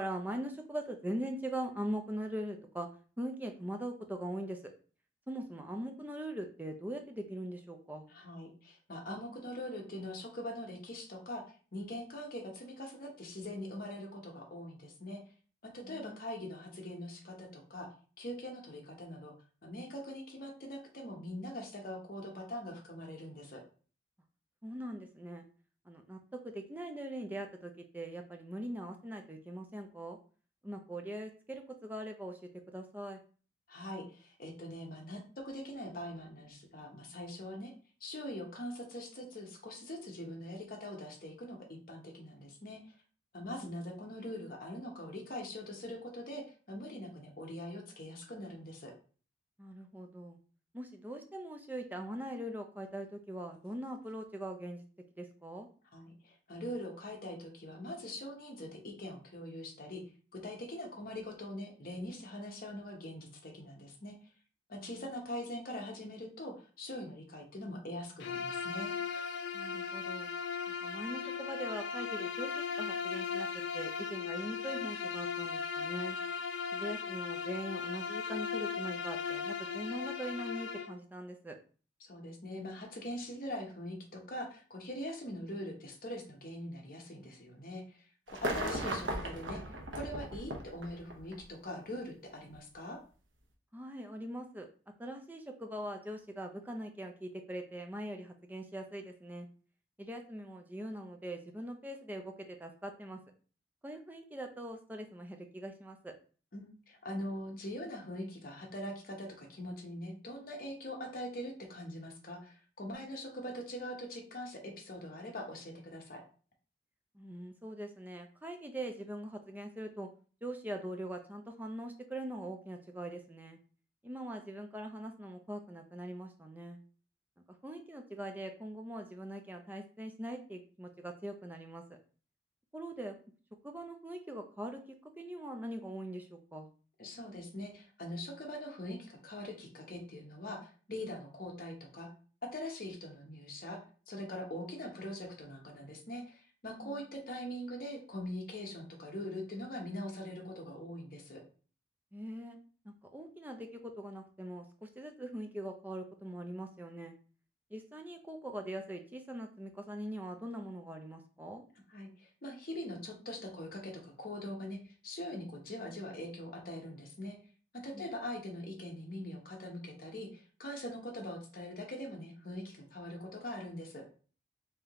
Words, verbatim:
から前の職場と全然違う暗黙のルールとか雰囲気で戸惑うことが多いんです。そもそも暗黙のルールってどうやってできるんでしょうか？はい。まあ、暗黙のルールっていうのは職場の歴史とか人間関係が積み重なって自然に生まれることが多いんですね。まあ、例えば会議の発言の仕方とか休憩の取り方など、まあ、明確に決まってなくてもみんなが従う行動パターンが含まれるんです。あ、そうなんですね。あの納得できないルールに出会った時ってやっぱり無理に合わせないといけませんか？うまく折り合いをつけるコツがあれば教えてください。はい。えっとね、まあ、納得できない場合なんですが、まあ、最初はね、周囲を観察しつつ、少しずつ自分のやり方を出していくのが一般的なんですね。まあ、まずなぜこのルールがあるのかを理解しようとすることで、まあ、無理なくね、折り合いをつけやすくなるんです。なるほど。もしどうしても周囲と合わないルールを変えたいときはどんなアプローチが現実的ですか？はい。まあ、ルールを変えたいときは、まず少人数で意見を共有したり、具体的な困りごとをね、例にして話し合うのが現実的なんですね。まあ、小さな改善から始めると、周囲の理解っていうのも得やすくなりますね。なるほど。なんか前の職場では会議で上司しか発言しなくって意見が言いにくい雰囲気があったんですよね。昼休みも全員同じ時間に取る決まりがあってもっと柔軟だといいのにって感じたんです。そうですね。まあ、発言しづらい雰囲気とか、こう昼休みのルールってストレスの原因になりやすいんですよね。こう新しい職場でね、これはいいって思える雰囲気とかルールってありますか？はい、あります。新しい職場は上司が部下の意見を聞いてくれて前より発言しやすいですね。昼休みも自由なので自分のペースで動けて助かってます。こういう雰囲気だとストレスも減る気がします。うん、あの、自由な雰囲気が働き方とか気持ちにね、どんな影響を与えてるって感じますか？こう前の職場と違うと実感したエピソードがあれば教えてください。うーん、そうですね。会議で自分が発言すると、上司や同僚がちゃんと反応してくれるのが大きな違いですね。今は自分から話すのも怖くなくなりましたね。なんか雰囲気の違いで今後も自分の意見を大切にしないっていう気持ちが強くなります。ところで、職場の雰囲気が変わるきっかけには何が多いんでしょうか？そうですね。あの、職場の雰囲気が変わるきっかけっていうのは、リーダーの交代とか、新しい人の入社、それから大きなプロジェクトなんかなんですね。まあ、こういったタイミングでコミュニケーションとかルールっていうのが見直されることが多いんです。へえ、なんか大きな出来事がなくても少しずつ雰囲気が変わることもありますよね。実際に効果が出やすい小さな積み重ねにはどんなものがありますか？はい。まあ、日々のちょっとした声かけとか行動がね、周囲にこうじわじわ影響を与えるんですね。まあ、例えば相手の意見に耳を傾けたり、感謝の言葉を伝えるだけでもね、雰囲気が変わることがあるんです。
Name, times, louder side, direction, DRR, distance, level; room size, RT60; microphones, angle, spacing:
voice 1, 0.0-2.9 3.2-4.6 5.3-8.0 15.8-16.2 24.6-25.4 25.9-30.2 30.6-32.4 32.7-33.2 43.4-43.7 49.6-50.4 50.7-54.8 55.2-55.7 64.8-65.0 69.5-70.3 70.8-73.5 73.7-76.2 76.7-81.5 88.5-88.7 93.7-94.7 95.0-99.5 100.0-103.2 103.8-106.1 117.1-120.1 120.4-123.6 124.0-126.8 127.6-131.8 132.7-133.2 133.6-134.8 135.2-136.7 146.8-147.0 152.1-152.6 152.8-157.1 157.7-161.6 167.9-168.1, right 1 dB, 10° right, 4 dB, 0.5 m, -42 dB
voice 2, 8.1-11.4 11.7-15.2 15.6-17.9 18.2-19.3 19.6-23.6 33.7-37.7 38.0-42.9 43.3-48.9 55.9-60.0 60.4-64.2 64.7-68.9 82.0-89.6 89.9-93.0 106.5-116.2 137.0-142.1 142.5-143.8 144.1-151.4 161.9-167.4 167.8-174.0, left 1 dB, 50° left, 1 dB, 0.9 m, -43 dB
Bowed string instrument, 68.2-81.0, left 6 dB, 80° left, 0.4 m, -37 dB
sound 1, 88.3-91.4 92.5-92.6, right 1 dB, 90° right, 0.8 m, -37 dB
3.5 x 2.8 x 3.6 m, 0.40 s
head